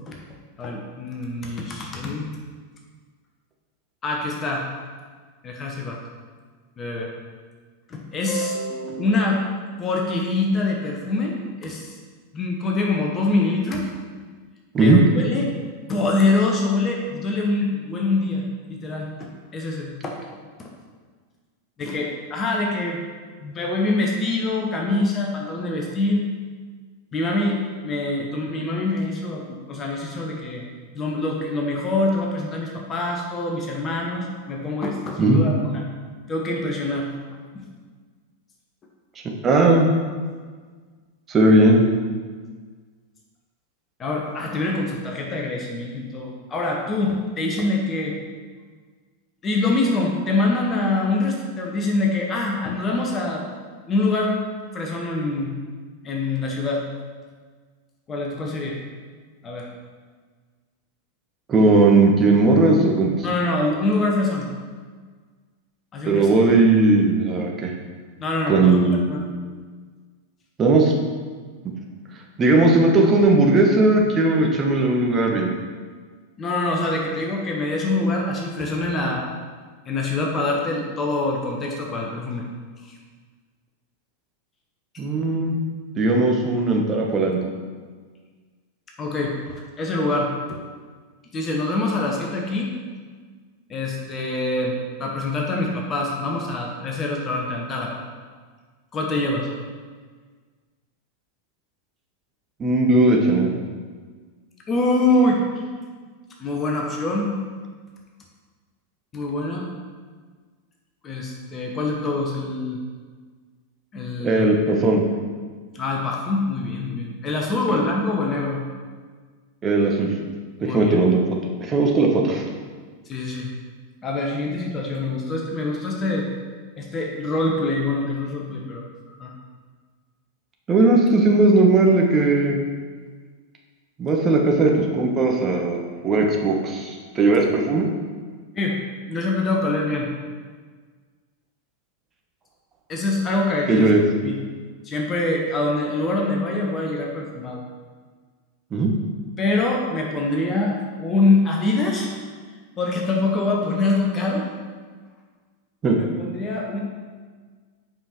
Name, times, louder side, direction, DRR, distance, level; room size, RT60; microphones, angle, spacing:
voice 1, 0.6-2.3 4.0-4.7 5.4-6.0 6.8-7.1 7.9-9.4 9.8-12.0 12.3-13.9 14.8-15.5 15.9-20.2 20.6-20.7 21.8-23.0 23.4-26.2 27.1-30.6 30.9-35.9 36.3-37.1 44.0-48.2 49.4-53.5 53.9-54.4 54.7-55.6 56.0-56.8 58.1-58.8 59.4-59.7 63.2-64.5 65.9-66.3 68.2-68.8 69.1-69.2 76.4-79.2 79.9-82.4 89.0-90.6 91.3-92.7 93.7-97.9 98.9-99.5 104.7-105.4 106.4-107.4 109.1-109.7 111.0-112.8 113.9-114.5 115.7-118.6 120.6-121.0 123.1-123.5 124.0-126.3 126.8-128.8 129.2-129.3 138.5-138.8 139.1-140.1 142.9-143.9 144.2-144.4 144.8-147.6 149.4-152.2 152.8-154.5 156.0-156.8, left 2 dB, 25° left, 0 dB, 1.1 m, -24 dB
voice 2, 39.4-39.9 41.3-41.8 61.5-63.1 66.1-67.7 68.5-69.0 70.6-70.9 72.4-75.5 85.0-85.5 85.9-87.4 102.6-103.5 114.2-115.0 117.7-117.8 119.6-120.1 120.7-122.4 130.7-132.6 134.0-135.8 136.0-137.9 143.7-144.0 148.7-148.9 155.8-156.0, right 2 dB, 25° right, 0 dB, 1.2 m, -17 dB
7.4 x 5.5 x 4.3 m, 1.5 s
figure-of-eight pair, 90°, 0 cm